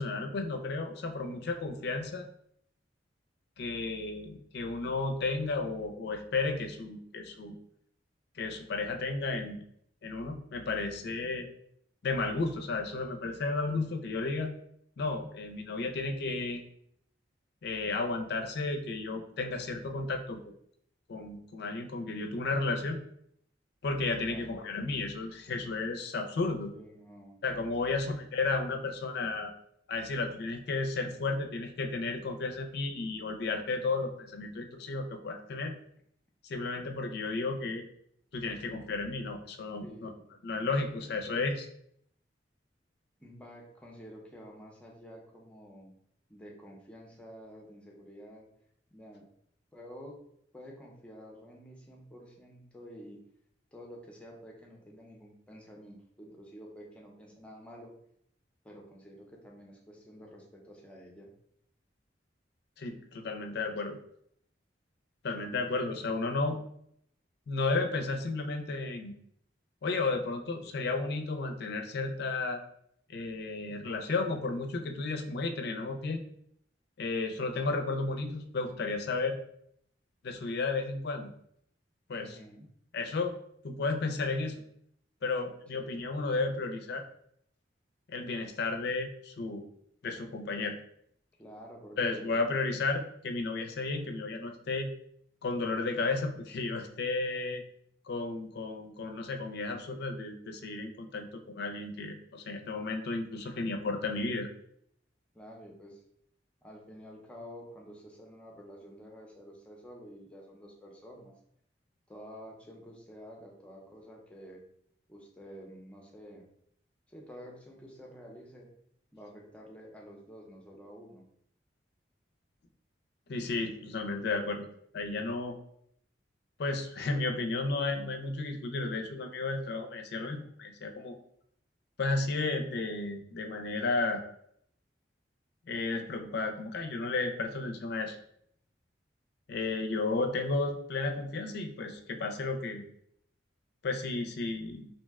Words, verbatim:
personal, pues no creo, o sea, por mucha confianza que, que uno tenga o, o espere que su, que su, que su pareja tenga en, en uno, me parece de mal gusto, o sea, eso me parece de mal gusto que yo diga, no, eh, mi novia tiene que eh, aguantarse que yo tenga cierto contacto con, con, con alguien con quien yo tuve una relación, porque ella tiene que confiar en Exacto. mí, eso, eso es absurdo. O Sí, no. sea, ¿cómo voy a Eso, someter a una persona a decirle, tú tienes que ser fuerte, tienes que tener confianza en mí y olvidarte de todos los pensamientos intrusivos que puedas tener, simplemente porque yo digo que tú tienes que confiar en mí? No, eso no, sí, no es lógico. O sea, eso es, va, considero que va más allá como de confianza, de inseguridad. Vea, puedo, puede confiar en mí cien por ciento y todo lo que sea, puede que no tenga ningún pensamiento intrusivo, puede que no piense nada malo, pero considero que también es cuestión de respeto hacia ella. sí, totalmente de acuerdo. Totalmente de acuerdo. O sea, uno no, no debe pensar simplemente en, oye, o de pronto sería bonito mantener cierta eh, relación, o por mucho que tú digas como, hey, terminamos bien, eh, solo tengo recuerdos bonitos, me gustaría saber de su vida de vez en cuando. Pues Ujú. eso, tú puedes pensar en eso, pero en mi opinión uno debe priorizar el bienestar de su, de su compañero. Claro, Entonces voy porque a priorizar que mi novia esté bien, que mi novia no esté con dolores de cabeza, porque yo esté con, con, con, no sé, con ideas absurdas de, de seguir en contacto con alguien que, no sé, en este momento incluso que ni aporta a mi vida. claro, y pues al fin y al cabo, cuando usted está en una relación deja de ser usted solo y ya son dos personas. Toda acción que usted haga, toda cosa que usted, no sé, sí, toda acción que usted realice va a afectarle a los dos, no solo a uno. Sí, sí, totalmente de acuerdo. Ahí ya no, pues en mi opinión no hay, no hay mucho que discutir. De hecho, un amigo del trabajo me decía lo mismo, me decía como, pues así de, de, de manera eh, despreocupada, como que "Ay, yo no le presto atención a eso. Eh, yo tengo plena confianza y pues que pase lo que, pues sí, sí,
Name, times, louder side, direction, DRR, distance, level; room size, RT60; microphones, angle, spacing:
voice 1, 0.0-2.3 3.6-7.5 8.4-9.6 10.0-11.5 12.0-14.5 15.0-16.6 17.6-20.4 21.1-23.0 23.8-26.7 27.4-29.5 29.9-35.7 36.4-37.8 38.3-40.1 40.4-41.7 62.8-64.0 65.2-66.6 67.5-69.2 69.8-72.6 73.1-76.2 77.0-79.4 80.2-81.3 82.1-82.4 82.9-83.3 83.6-84.6 85.2-87.1 88.1-89.6 90.0-90.8 92.0-94.9 95.4-97.6 98.1-104.5 123.3-124.6 124.9-125.6 126.6-131.2 132.0-134.2 135.7-138.2 139.5-142.8 143.8-144.9, left 3 dB, 60° left, 5 dB, 0.4 m, -33 dB
voice 2, 13.7-14.2 24.3-24.7 26.7-27.4 27.8-28.0 39.8-40.2 41.0-41.6 43.2-45.9 46.3-48.5 48.9-49.2 49.7-50.2 50.5-53.2 53.7-57.9 58.6-61.3 82.1-82.7 85.7-86.1 91.4-92.4 105.3-106.0 106.6-111.3 112.1-114.6 115.1-116.5 117.1-118.7 119.1-121.2, equal, 5° left, -1 dB, 0.5 m, -50 dB
2.6 x 2.1 x 3.4 m, 0.69 s
head